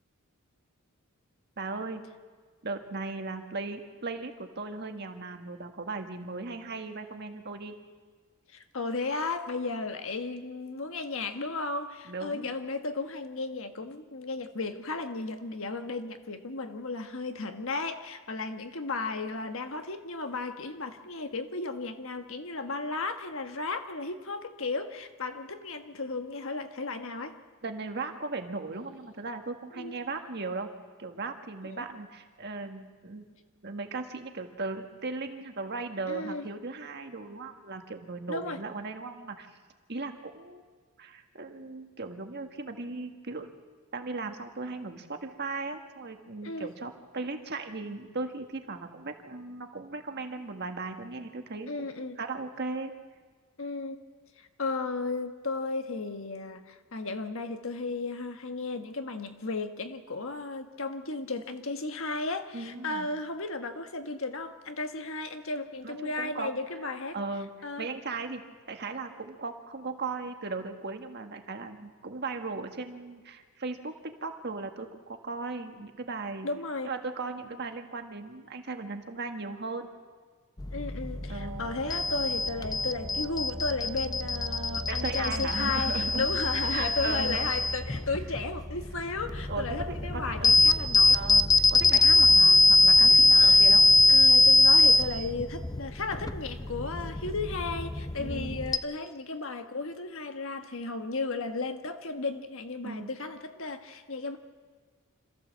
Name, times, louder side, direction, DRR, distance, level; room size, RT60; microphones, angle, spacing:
voice 1, 1.6-2.0 2.6-7.7 12.1-12.5 27.6-30.7 31.0-33.2 33.6-39.5 39.9-40.6 41.0-43.5 43.9-52.9 62.5-63.1 65.8-66.5 67.1-67.5 67.8-68.4 68.7-73.9 74.2-76.5 76.8-79.9 81.3-81.6 84.8-86.3 86.7-87.4 89.5-90.5 91.1-93.8 98.2-98.6 102.8-103.1, right 3 dB, 50° right, 5 dB, 1.6 m, -37 dB
voice 2, 8.5-27.4 29.7-30.0 31.6-31.8 36.1-36.5 38.3-38.6 46.4-46.7 51.7-52.2 53.6-54.0 54.4-67.2 67.6-67.9 76.4-76.9 80.7-91.2 93.4-93.6 94.1-104.4, left 3 dB, 65° left, 7 dB, 1.4 m, -34 dB
sound 1, 80.6-98.8, left 2 dB, 15° left, 0.6 m, -23 dB
Wind instrument woodwind instrument, 81.3-88.1, right 1 dB, 75° right, 1.5 m, -44 dB
26.5 x 14.5 x 7.4 m, 1.5 s
head